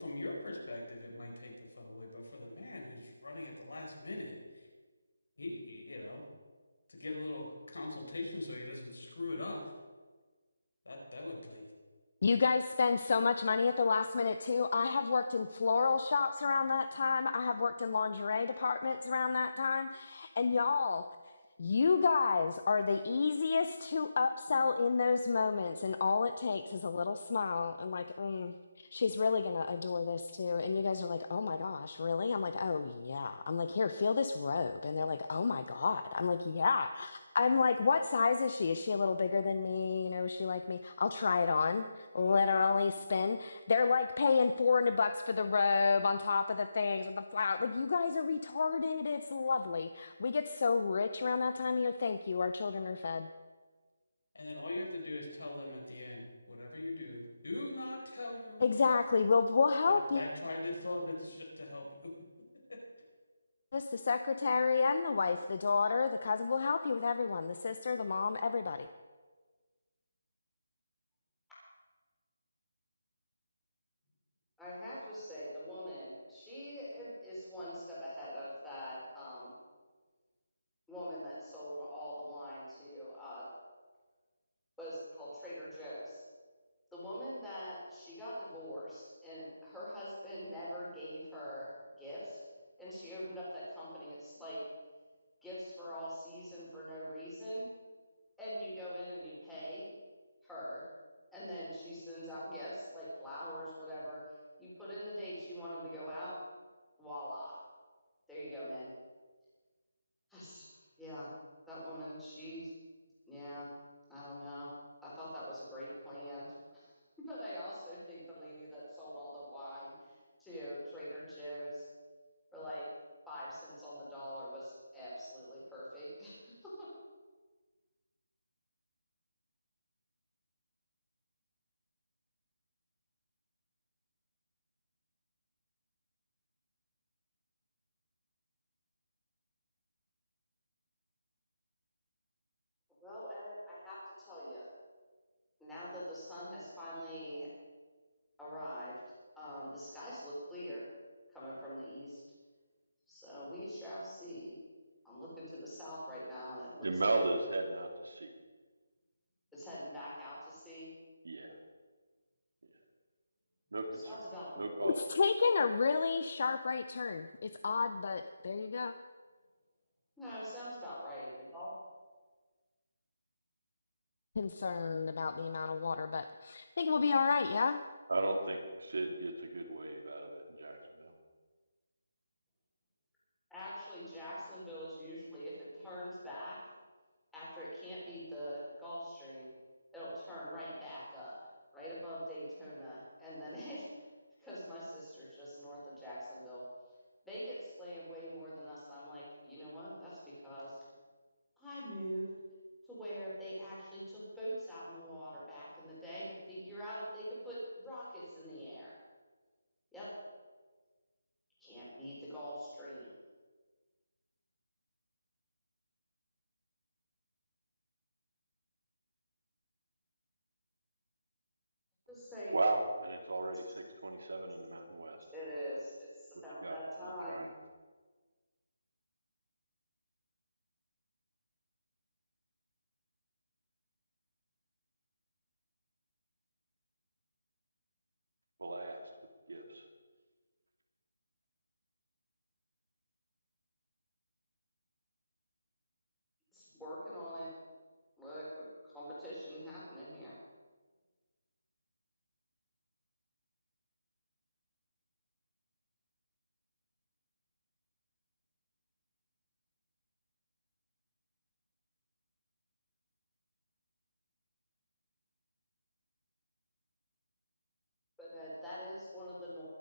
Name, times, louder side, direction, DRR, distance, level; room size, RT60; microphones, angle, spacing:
voice 1, 0.0-4.7 5.4-6.3 6.9-9.7 10.8-11.6 20.5-20.6 54.3-58.9 59.9-62.1 62.7-62.8, left 2 dB, 65° left, 0 dB, 4.7 m, -41 dB
voice 2, 12.2-21.1 21.6-37.1 37.4-53.3 58.6-60.2 63.7-68.9 164.8-168.9 174.4-177.8, left 5 dB, 40° left, 10 dB, 0.5 m, -30 dB
voice 3, 74.6-79.5 80.9-83.4 84.8-86.2 86.9-91.7 92.0-92.4 92.8-94.6 95.4-97.7 98.4-99.9 100.4-100.8 101.3-104.2 104.6-106.4 107.0-107.6 108.3-108.9 110.3-111.4 111.7-112.7 113.3-113.7 114.1-114.7 115.0-116.9 117.2-121.9 122.5-122.9 123.3-126.9 143.0-144.7 145.6-147.5 148.4-149.0 149.4-150.9 151.3-152.2 153.1-154.6 155.0-156.9 157.1-157.2 159.5-160.9 163.9-164.6 170.2-171.7 183.5-186.6 187.3-189.5 189.9-191.3 191.7-194.1 194.4-196.6 197.2-200.8 201.6-202.3 202.9-208.9 209.9-210.1 211.6-213.1 222.1-222.6 225.3-227.4 246.5-247.5 248.2-250.4 268.2-269.7, equal, ahead, -11 dB, 4.0 m, -44 dB
voice 4, 156.8-158.3 161.2-161.6 163.7-164.0 164.6-165.0 178.1-181.1 222.5-225.2 226.6-227.5 238.6-239.0 239.5-239.8, right 2 dB, 70° right, 3 dB, 2.9 m, -36 dB
22.5 x 7.7 x 5.3 m, 1.3 s
hypercardioid pair, 175°, 0 cm